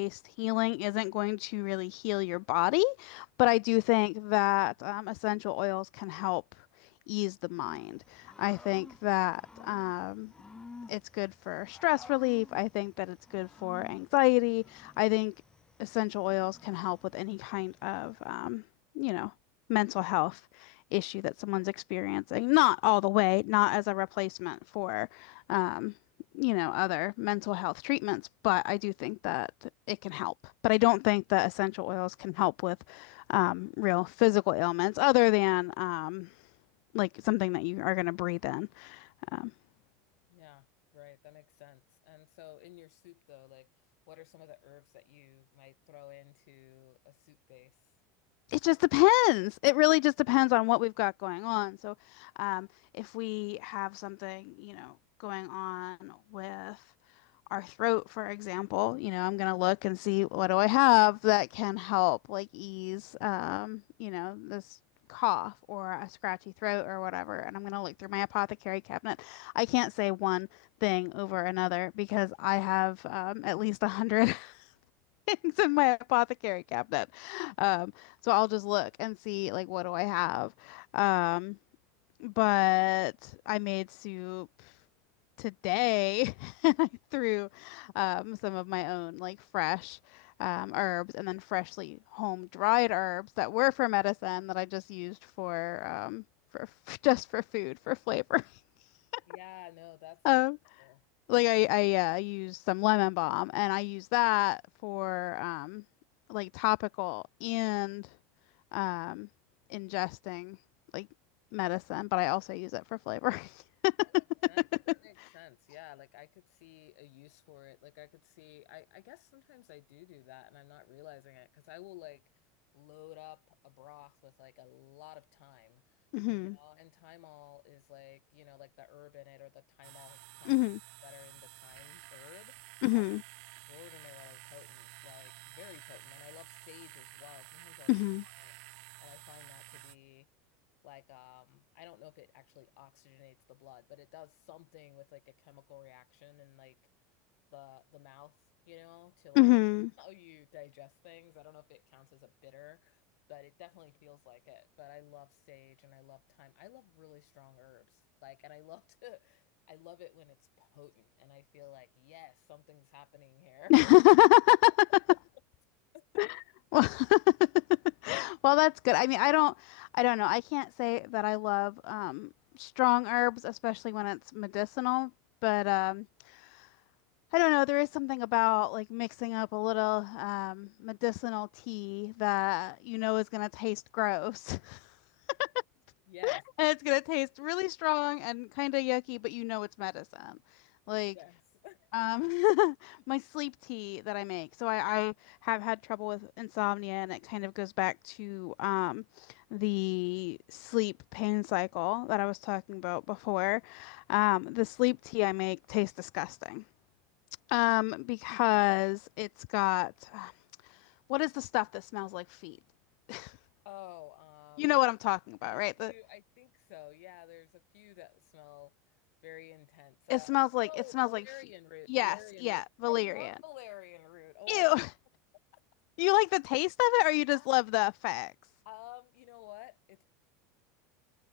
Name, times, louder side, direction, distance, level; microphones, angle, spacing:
voice 1, 0.0-6.4 6.8-10.3 10.9-15.3 15.8-18.6 19.0-19.3 19.7-26.0 26.3-30.3 30.6-36.3 36.9-39.5 48.5-52.7 52.9-54.9 55.2-56.8 57.5-64.8 65.1-74.7 75.3-81.6 82.2-84.8 85.4-96.2 96.5-98.6 99.1-99.2 100.2-100.6 101.3-105.8 106.3-108.1 108.7-109.3 109.7-110.6 110.9-111.1 111.5-114.0 126.1-126.6 130.5-130.8 132.8-133.2 137.9-138.2 149.4-149.9 163.7-164.7 166.2-166.4 166.7-172.3 172.5-175.1 175.4-176.7 177.3-184.9 185.4-185.5 186.2-191.1 191.9-206.6 207.5-210.3 210.7-212.6 213.1-213.4 214.6-215.9 220.1-220.7 221.0-221.2 221.9-223.3 224.5-224.9 226.0-228.3, left 39 dB, 50° left, 0.3 m, -29 dB
Growling / Cricket, 7.5-18.5, left 4 dB, 10° left, 2.1 m, -54 dB
voice 2, 40.3-43.7 44.1-47.8 99.3-100.4 100.8-101.0 114.0-122.2 122.7-126.0 126.2-130.6 131.0-133.1 133.5-137.9 138.2-138.5 139.0-140.3 140.8-146.8 147.5-148.4 148.7-149.6 150.0-153.0 153.3-163.7 165.9-166.3 186.1-186.4 191.1-191.9 213.6-214.8 215.4-218.7 219.2-220.3 220.6-222.6 222.9-224.7 225.5-225.6 227.3-227.5 228.6-230.0, left 21 dB, 65° left, 3.1 m, -52 dB
sound 1, 129.8-140.0, right 37 dB, 55° right, 6.0 m, -52 dB
supercardioid pair, 170°, 9 cm